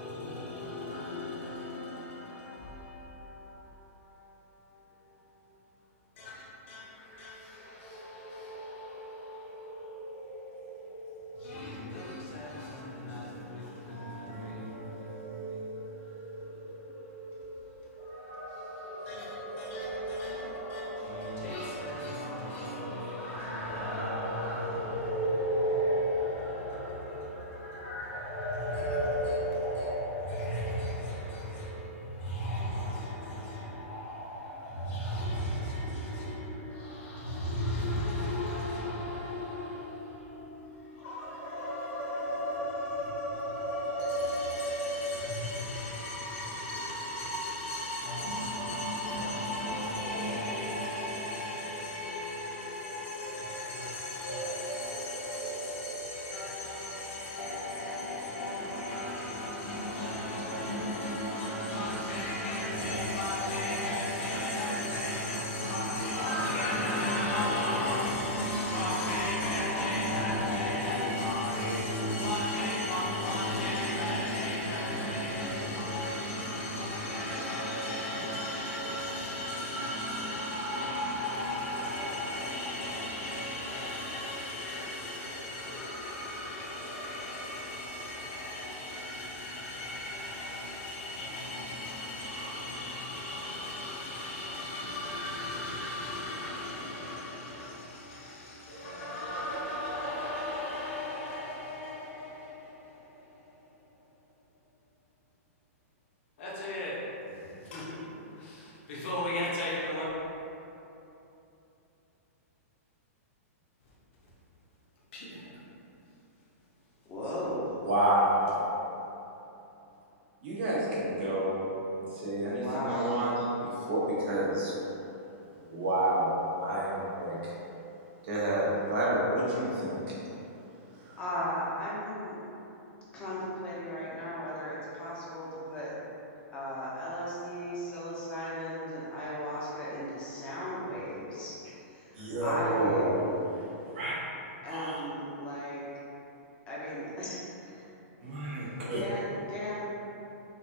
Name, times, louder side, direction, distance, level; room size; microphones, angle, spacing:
voice 1, 0.0-4.3 6.2-103.5 106.4-110.2 115.1-115.4, left 1 dB, 50° left, 1.0 m, -35 dB
voice 2, 117.1-117.7 122.4-123.3 131.2-132.4 133.1-135.9 136.5-143.0 144.6-145.8 146.7-147.9 148.8-149.9, equal, 15° left, 0.7 m, -36 dB
voice 3, 117.8-118.6 120.4-121.6 122.1-123.3 123.6-124.7 125.6-127.5 128.2-130.2 131.0-131.2 142.1-143.3 143.9-144.1 144.7-145.0 148.2-149.0, right 1 dB, 50° right, 1.1 m, -29 dB
5.1 x 2.7 x 2.8 m
hypercardioid pair, 170°, 8 cm